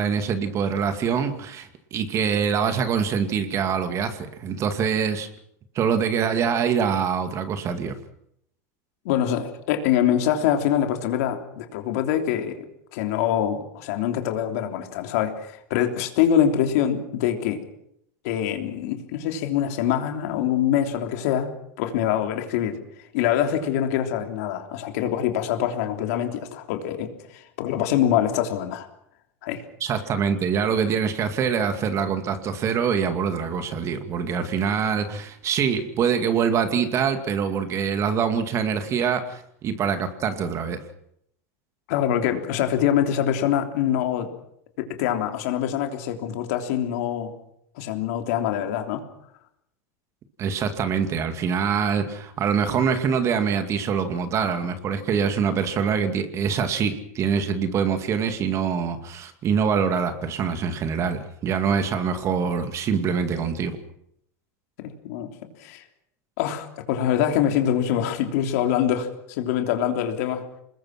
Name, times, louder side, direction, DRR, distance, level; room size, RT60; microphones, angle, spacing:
voice 1, 0.0-5.3 5.8-8.0 29.8-40.8 50.4-63.8, right 6 dB, 35° right, 9 dB, 2.3 m, -24 dB
voice 2, 9.0-12.6 12.9-17.6 18.2-22.8 23.1-28.9 29.4-29.6 41.9-44.3 44.8-47.3 47.8-49.0 64.8-65.3 65.6-65.8 66.4-70.4, left 10 dB, 70° left, 5 dB, 3.3 m, -24 dB
26.5 x 21.0 x 6.1 m, 0.73 s
supercardioid pair, 135°, 8 cm